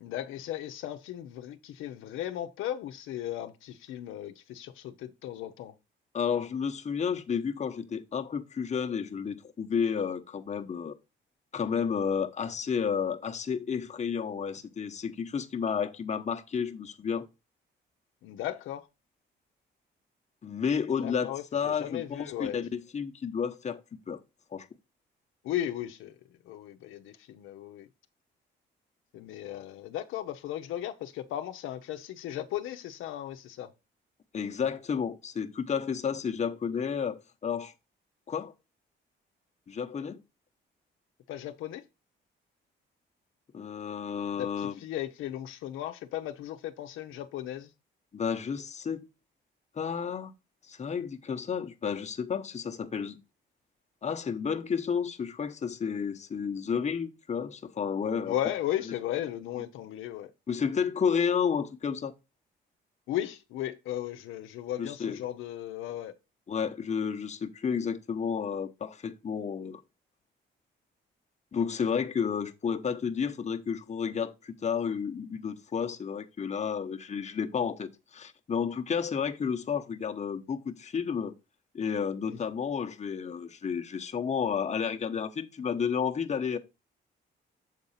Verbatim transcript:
D'ac- Et c'est et c'est un film vrai- qui fait vraiment peur ou c'est euh, un petit film euh, qui fait sursauter de temps en temps? Alors, je me souviens, je l'ai vu quand j'étais un peu plus jeune et je l'ai trouvé euh, quand même, euh, quand même euh, assez, euh, assez effrayant. Ouais, c'était, c'est quelque chose qui m'a, qui m'a marqué, je me souviens. D'accord, Mais au-delà de d'accord, oui, je l'ai ça, je jamais vu, pense qu'il y a ouais. des films qui doivent faire plus peur, franchement. Oui, oui, c'est, oui, oui, bah, il y a des films, euh, oui, oui. Mais euh, d'accord, bah faudrait que je le regarde parce qu'apparemment c'est un classique, c'est japonais, c'est ça, hein, oui, c'est ça. Exactement, c'est tout à fait ça, c'est japonais. euh, Alors, je- quoi? Japonais? C'est pas japonais? La petite Euh, fille avec les longs cheveux noirs, je sais pas, m'a toujours fait penser à une japonaise. Bah, je sais pas. C'est vrai que dit comme ça, je- bah, je sais pas parce que ça s'appelle. Ah, c'est une bonne question, parce que je crois que ça, c'est c'est The Ring, tu vois. ça- Enfin, ouais, après, Ouais, oui, c'est vrai, le nom est anglais, ouais. ou c'est peut-être coréen ou un truc comme ça. Oui, oui, ouais, ouais, je, je vois Je bien ce sais, genre de. Ouais, ouais. ouais, je, je sais plus exactement euh, parfaitement. euh. Donc, c'est vrai que euh, je pourrais pas te dire, faudrait que je regarde plus tard une, une autre fois. C'est vrai que là, euh, je, je l'ai pas en tête. Mais en tout cas, c'est vrai que le soir, je regarde euh, beaucoup de films. Et euh, notamment, je vais, euh, je vais, je vais sûrement euh, aller regarder un film. Tu m'as donné envie d'aller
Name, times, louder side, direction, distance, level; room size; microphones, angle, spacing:
voice 1, 0.0-5.7 18.2-18.8 21.0-22.5 25.4-26.1 26.5-27.9 29.1-33.7 41.3-41.8 44.4-47.7 58.3-60.3 63.1-66.1 82.3-82.4, left 12 dB, 85° left, 0.7 m, -36 dB
voice 2, 6.1-11.0 11.5-17.3 20.4-23.8 24.1-24.2 24.5-24.7 34.3-37.7 38.3-38.5 39.7-40.2 43.5-44.8 48.1-49.1 49.7-50.3 50.7-53.2 54.0-58.3 60.5-62.1 64.8-65.2 66.5-69.8 71.5-81.3 81.7-86.6, left 6 dB, 35° left, 0.9 m, -31 dB
7.5 x 3.9 x 5.6 m
cardioid pair, 90°, 20 cm